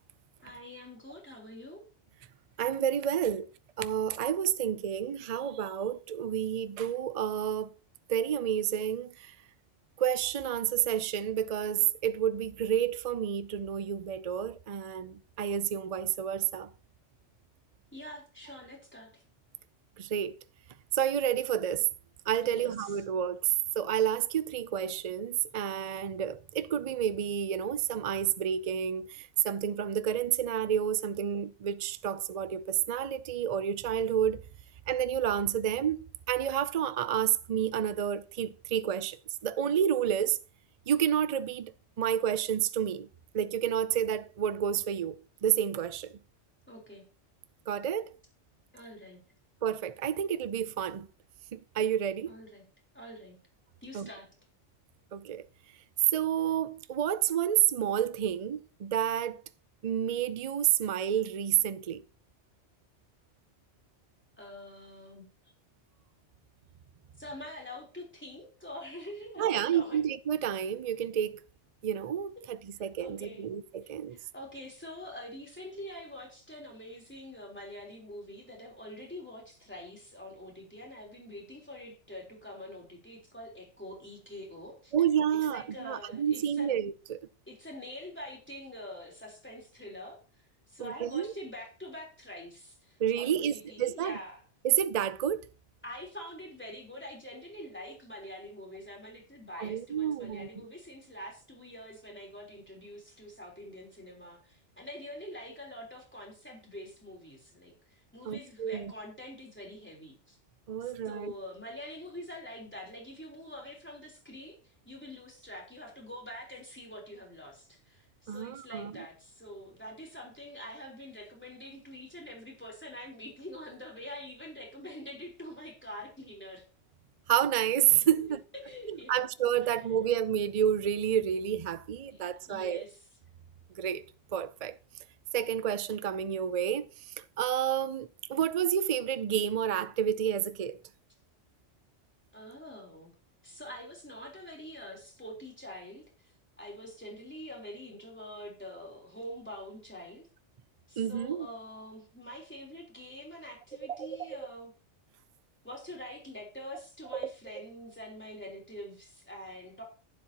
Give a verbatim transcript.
I am good. How are you? I'm very well. Uh, I was thinking, how about we do a very amazing question answer session because it would be great for me to know you better, and I assume vice versa. Yeah, sure. Let's start. Great. So, are you ready for this? I'll tell you how it Yes. works. So, I'll ask you three questions, and uh, it could be maybe, you know, some ice breaking, something from the current scenario, something which talks about your personality or your childhood, and then you'll answer them. And you have to a- ask me another th- three questions. The only rule is you cannot repeat my questions to me. Like, you cannot say that what goes for you, the same question. Okay. Got it? All right. Perfect. I think it'll be fun. Are you ready? All right. All right. You Okay. start. Okay. So, what's one small thing that made you smile recently? Uh, so am I allowed to think or Oh, yeah, you can not? take your time. You can take, you know, thirty seconds or Okay. twenty seconds. Okay. So uh, recently I watched an amazing uh, Malayali movie that I've already watched thrice on O T T and I've been waiting for it uh, to come on O T T. It's called Echo, E K O. Oh, It's yeah. like Yeah, I've a, been it's seeing a it. It's a nail-biting uh, suspense thriller. So I have watched Okay. it back to back thrice on Really? Is is O T T. that Yeah, is it that good? I found it very good. I generally like Malayali movies. I'm a little biased towards Oh. Malayali movies since last two years when I got introduced to South Indian cinema. And I really like a lot of concept-based movies, like movies where Okay. content is very heavy. All right. So uh, Malayali movies are like that. Like if you move away from the screen, you will lose track. You have to go back and see what you have lost. So it's like Ah. that. So that is something I have been recommending to each and every person I'm meeting on the way. I even recommended it to my car cleaner. How nice. I'm Yeah. sure that movie have made you really, really happy. That's why. Yes. Great. Perfect. Second question coming your way. Um, what was your favorite game or activity as a kid? Oh, so I was not a very uh, sporty child. I was generally a very introvert, uh, homebound child. So, Mm-hmm. um my favorite game and activity uh, was to write letters to my friends and my relatives and talk.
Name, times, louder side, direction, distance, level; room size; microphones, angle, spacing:
voice 1, 0.4-1.8 17.9-19.2 22.4-23.0 46.7-47.0 48.7-49.2 52.3-52.6 52.9-53.4 53.8-54.3 64.4-65.3 67.2-70.0 72.8-73.5 73.8-84.9 85.5-86.8 87.5-90.2 90.7-94.4 95.8-110.4 110.8-126.6 128.3-129.3 129.6-129.7 132.1-133.0 142.3-143.1 143.4-150.3 150.9-154.7 155.6-159.8, left 1 dB, 10° left, 3.6 m, -45 dB
voice 2, 2.6-3.5 3.8-7.7 8.1-9.3 10.0-16.7 20.0-20.4 20.9-21.9 22.3-23.4 23.8-34.4 34.9-39.2 39.4-40.4 40.9-43.1 43.3-46.1 47.7-48.1 49.6-51.1 51.5-52.4 53.9-54.1 55.1-55.5 56.1-59.4 59.8-62.0 69.4-71.4 71.8-74.2 84.9-87.2 90.8-91.3 93.0-94.2 94.6-95.5 99.6-100.5 108.3-108.9 110.7-111.3 118.3-119.0 127.3-128.4 128.9-132.8 133.8-134.0 134.3-134.8 135.3-136.9 137.4-140.8 151.0-151.5 153.9-154.3 157.1-157.3, right 9 dB, 50° right, 0.4 m, -30 dB
11.0 x 10.0 x 2.9 m
omnidirectional pair, 1.2 m